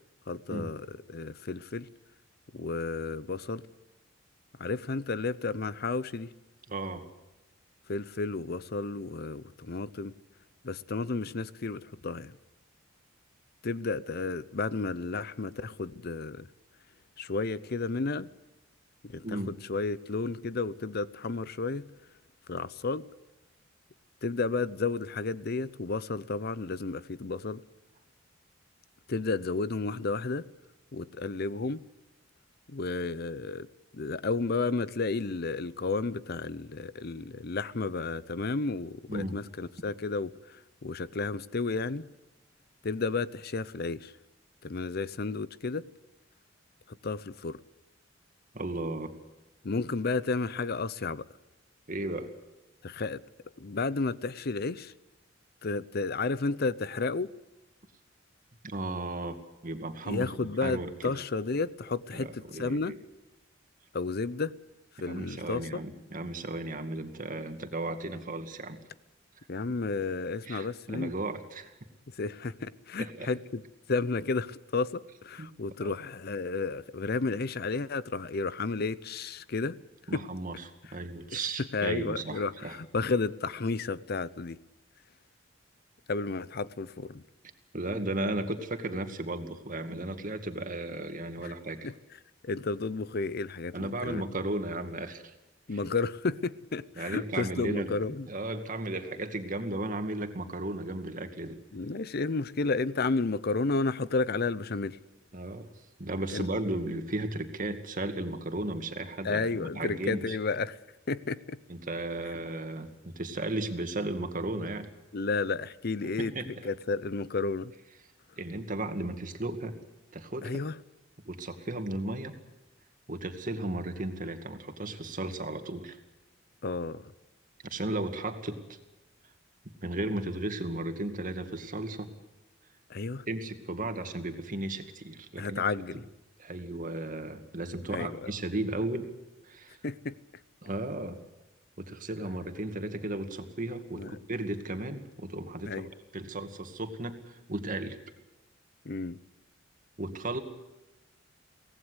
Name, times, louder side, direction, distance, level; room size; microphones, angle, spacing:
voice 1, 0.3-1.9 2.5-3.7 4.6-6.3 7.9-10.1 10.6-12.4 13.6-16.5 17.2-18.3 19.0-21.9 22.5-23.1 24.2-27.6 29.1-30.5 30.9-31.8 32.7-33.7 33.9-42.0 42.8-44.1 44.6-45.9 46.9-47.6 49.6-51.2 52.8-53.2 53.6-54.9 55.6-57.3 60.0-62.9 63.9-64.5 65.0-65.8 69.5-71.1 72.1-73.6 73.9-79.8 80.1-80.3 81.3-84.6 86.1-87.2 91.4-91.5 91.8-91.9 92.4-94.2 95.7-98.3 101.7-105.0 106.3-106.5 109.2-110.8 111.1-111.6 115.1-117.7 120.4-120.7 126.6-127.1 132.9-133.3 135.4-136.0 137.9-138.3 139.8-140.2 144.0-144.2 145.6-145.9 148.8-149.2, left 3 dB, 55° left, 0.7 m, -32 dB
voice 2, 6.7-7.0 19.2-19.5 39.1-39.4 48.5-49.1 51.9-52.3 58.6-60.3 60.6-61.1 62.1-63.0 65.0-68.8 70.5-71.7 73.0-73.3 75.4-75.5 75.8-76.0 80.1-80.5 80.9-82.8 87.7-91.9 93.7-95.3 95.7-95.8 97.0-98.0 98.3-101.6 105.3-105.7 106.0-110.4 111.7-114.9 116.0-116.5 118.4-119.8 120.1-120.5 121.3-122.3 123.1-126.0 127.7-128.6 129.8-132.1 133.3-135.6 136.4-139.1 139.4-139.8 140.6-141.2 141.8-148.0 150.0-150.4, right 2 dB, 45° right, 2.3 m, -35 dB
24.0 x 18.0 x 8.1 m
head